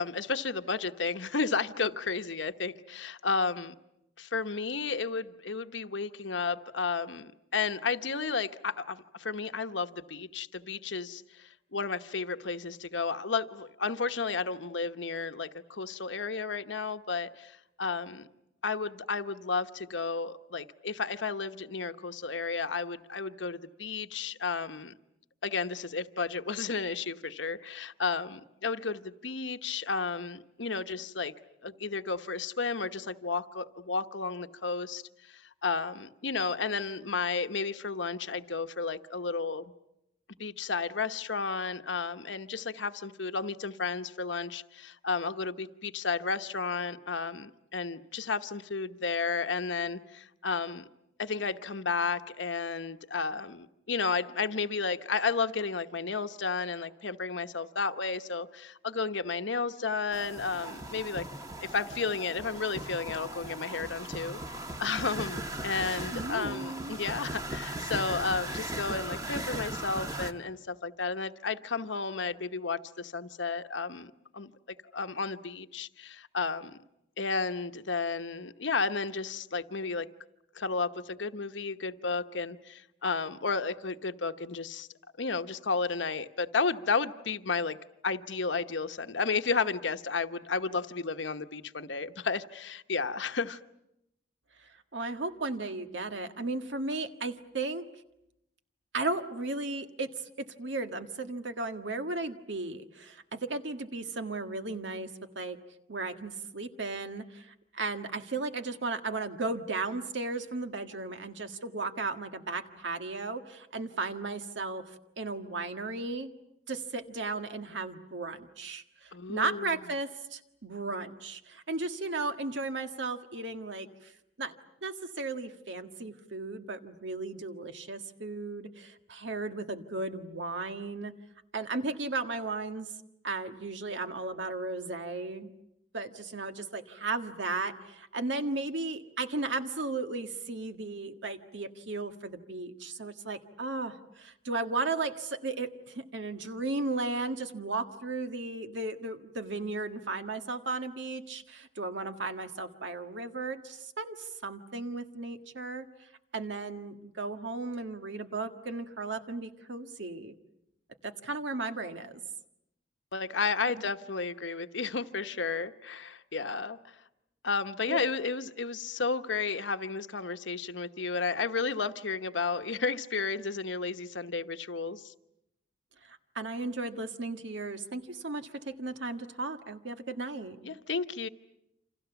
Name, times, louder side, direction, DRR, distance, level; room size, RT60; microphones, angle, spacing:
voice 1, 0.0-3.7 4.2-18.3 18.6-24.9 25.4-31.3 31.6-39.7 40.4-50.9 51.2-61.3 61.6-64.4 64.8-76.8 77.2-80.1 80.5-84.9 85.2-87.8 88.0-93.6 119.1-119.7 163.1-166.8 167.4-175.1 180.6-181.3, left 4 dB, 85° left, 9 dB, 1.0 m, -32 dB
sound 1, 60.1-70.3, right 1 dB, 20° right, 1.3 m, -38 dB
voice 2, 66.1-67.0 94.6-97.9 98.9-100.1 100.4-105.1 105.3-105.6 105.9-116.3 116.7-124.1 124.4-124.5 124.8-131.1 131.5-132.9 133.2-135.5 135.9-155.9 156.3-160.3 161.0-162.2 167.9-168.0 176.0-180.6, right 3 dB, 85° right, 7 dB, 1.7 m, -35 dB
29.0 x 27.0 x 7.0 m, 0.84 s
head